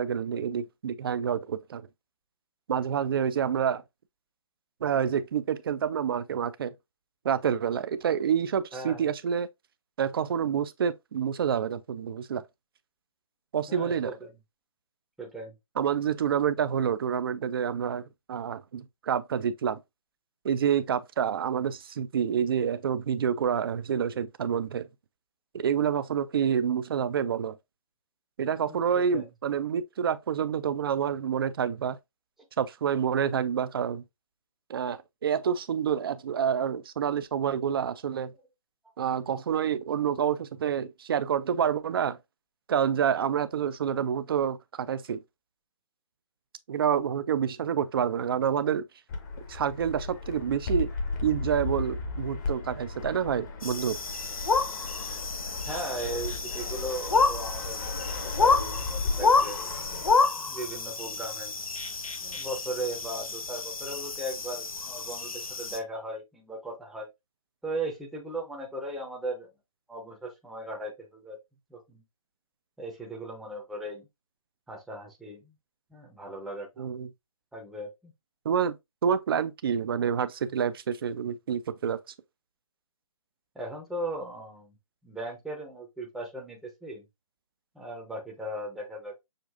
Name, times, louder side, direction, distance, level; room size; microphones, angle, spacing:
voice 1, 0.0-1.8 2.7-3.8 4.8-6.7 7.2-9.5 10.0-12.4 13.5-14.1 15.8-19.8 20.4-24.9 25.5-27.6 28.4-32.0 32.6-34.0 34.7-38.3 39.0-42.2 42.7-45.2 46.7-48.8 49.5-50.9 51.2-54.0 76.8-77.1 78.4-78.8 79.0-82.0, right 8 dB, 40° right, 0.4 m, -28 dB
voice 2, 8.7-9.0 13.7-14.3 15.2-15.5 28.7-29.2 39.0-39.2 55.7-57.8 58.2-59.6 59.9-61.5 62.2-67.1 67.6-69.5 69.9-71.4 71.7-72.0 72.8-74.1 74.7-75.5 75.9-76.8 77.5-78.1 83.5-84.7 85.0-87.0 87.7-89.1, right 1 dB, ahead, 0.7 m, -37 dB
Fixed-wing aircraft airplane, 49.1-60.1, left 3 dB, 35° left, 0.8 m, -35 dB
sound 1, 53.6-65.8, left 4 dB, 85° left, 0.8 m, -29 dB
6.4 x 2.5 x 2.4 m
figure-of-eight pair, 145°, 18 cm